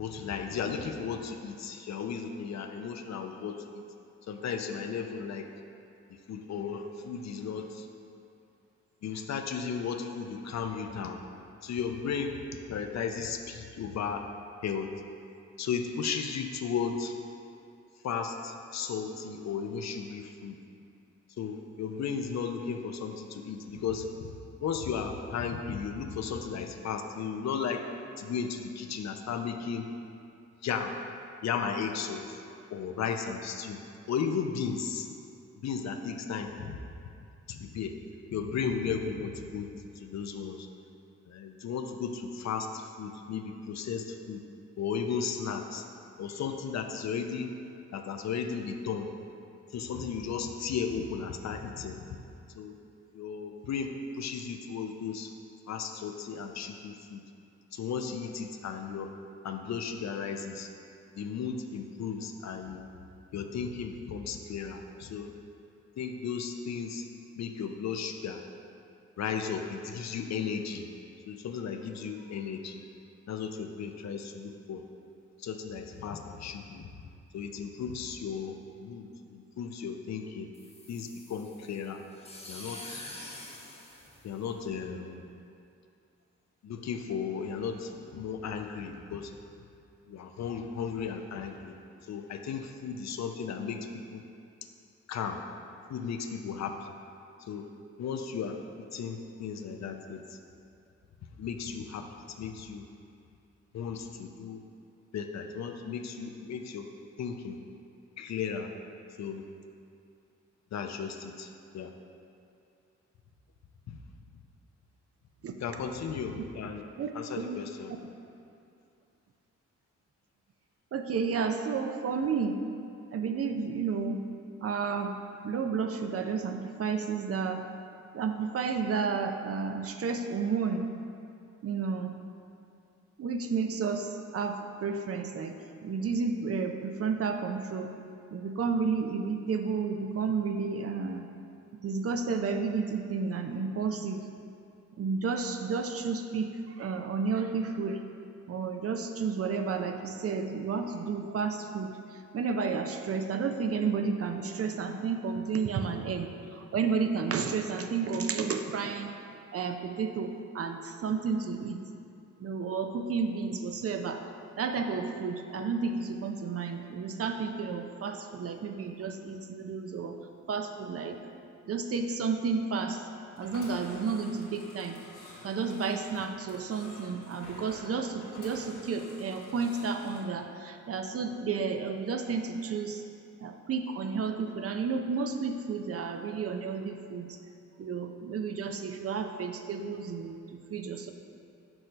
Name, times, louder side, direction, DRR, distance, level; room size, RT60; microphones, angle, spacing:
voice 1, 0.0-3.6 4.3-5.5 6.3-7.9 9.0-11.2 11.6-12.3 12.7-14.2 14.6-14.9 15.6-17.1 18.0-20.6 21.4-27.8 28.2-29.9 30.6-30.9 31.4-32.4 32.7-33.8 34.1-35.1 35.6-36.8 37.5-37.9 38.3-39.7 40.0-40.7 41.3-44.4 44.8-45.9 46.2-47.5 47.9-49.1 49.7-52.1 52.5-52.7 53.1-55.3 55.7-57.2 57.7-59.1 59.4-60.7 61.2-62.9 63.3-65.3 66.0-67.0 67.4-68.4 69.2-70.9 71.3-72.8 73.3-74.8 75.4-76.9 77.3-80.5 80.9-82.0 82.5-83.0 84.2-85.2 86.6-89.3 90.1-91.7 92.1-94.2 95.1-95.4 95.9-96.7 97.5-97.7 98.0-98.6 98.9-100.4 101.4-102.1 102.4-102.8 103.7-104.6 105.1-106.9 107.2-107.6 108.2-108.7 109.2-109.4 110.7-111.5 111.7-111.9 113.9-114.0 115.6-116.9 117.1-117.9, left 6 dB, 65° left, 5 dB, 0.5 m, -35 dB
sound 1, 80.5-84.9, left 2 dB, 20° left, 1.1 m, -46 dB
voice 2, 117.0-117.6 120.9-122.6 123.1-124.2 124.6-125.2 125.4-127.6 128.1-130.9 131.6-132.1 133.2-137.9 138.3-141.3 141.8-144.2 145.0-146.5 146.8-148.0 148.5-151.9 152.3-159.1 159.5-161.8 162.4-164.3 164.6-170.2 170.5-171.2 171.6-173.0 173.4-175.0 175.4-183.0 183.4-187.4 187.8-191.1, right 5 dB, 50° right, 6 dB, 0.5 m, -31 dB
sound 2, 173.3-180.2, left 1 dB, 85° left, 1.4 m, -50 dB
6.1 x 3.2 x 5.5 m, 2.5 s
cardioid pair, 65°, 29 cm